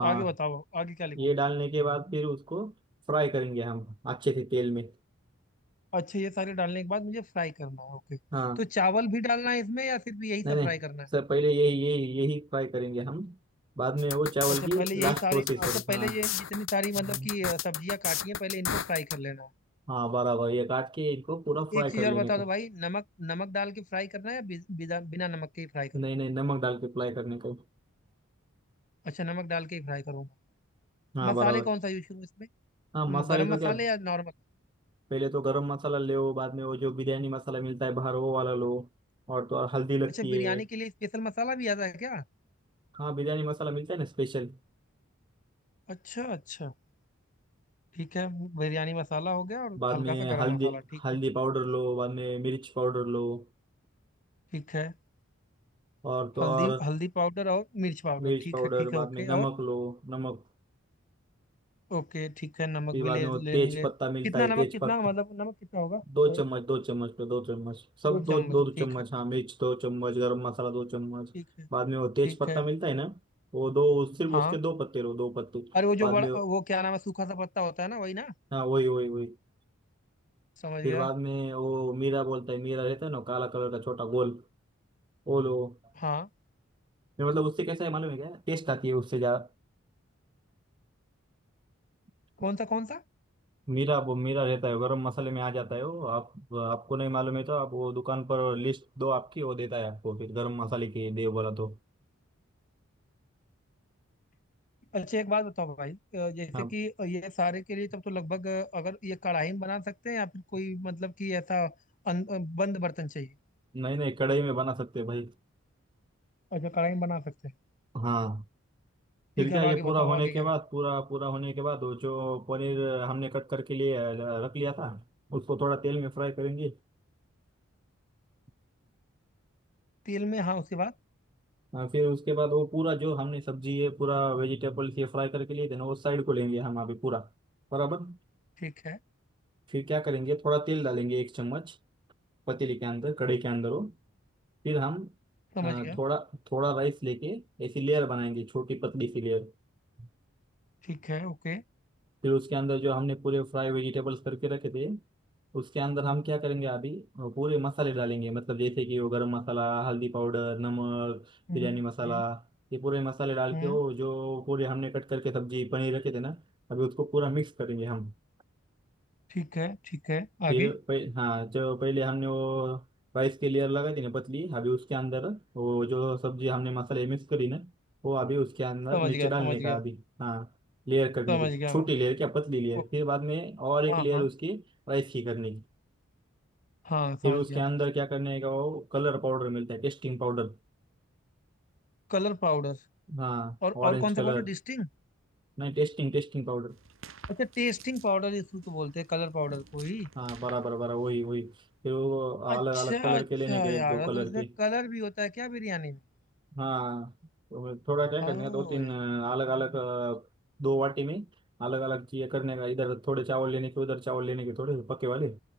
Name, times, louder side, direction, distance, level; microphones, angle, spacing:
voice 1, 0.0-1.3 5.9-8.2 8.6-11.1 14.5-19.5 21.7-26.0 29.1-30.3 31.2-32.5 33.1-34.3 40.1-42.2 45.9-46.7 47.9-50.8 51.1-51.2 54.5-54.9 56.4-59.5 61.9-63.9 64.2-66.4 68.1-68.9 71.3-71.7 72.2-72.7 74.3-74.6 75.7-78.3 80.6-81.1 86.0-86.3 92.4-93.0 104.9-111.7 112.1-113.3 116.5-117.5 119.4-120.5 130.1-130.9 138.6-139.0 145.5-146.0 150.8-151.6 161.5-162.2 163.5-163.8 169.3-170.7 178.9-179.8 181.3-181.9 183.9-184.3 186.8-187.6 192.1-192.8 193.6-194.9 197.3-200.1 202.5-206.0 208.2-208.9, left 2 dB, 35° left, 1.9 m, -31 dB
voice 2, 1.2-2.7 3.1-4.9 8.3-8.6 10.4-10.7 11.1-13.4 13.8-16.1 17.2-17.3 19.9-22.3 25.9-27.6 31.1-31.7 32.9-33.8 35.1-38.9 39.3-40.6 42.9-44.5 49.8-53.4 56.0-56.8 58.2-60.4 62.9-64.9 66.1-71.3 71.7-73.1 73.5-75.7 76.0-76.4 78.5-79.4 80.8-84.4 85.3-85.8 87.2-89.5 93.7-101.7 106.5-106.7 113.7-115.3 117.9-118.4 119.4-125.0 125.3-126.7 131.7-137.3 137.7-138.2 139.7-141.8 142.5-143.9 144.6-145.1 145.6-149.5 152.2-155.0 155.5-162.4 162.7-166.4 166.7-168.1 170.5-172.8 173.1-177.7 178.0-180.5 180.9-184.6 184.9-185.6 187.2-190.5 193.1-194.4 195.6-196.7 200.2-201.5 201.8-204.5 206.6-207.1 207.5-210.2 210.6-211.3 211.6-215.4, right 2 dB, 20° right, 0.6 m, -30 dB
sound 1, 14.0-19.2, left 10 dB, 70° left, 0.8 m, -33 dB
sound 2, 196.7-201.7, right 5 dB, 70° right, 1.9 m, -51 dB
head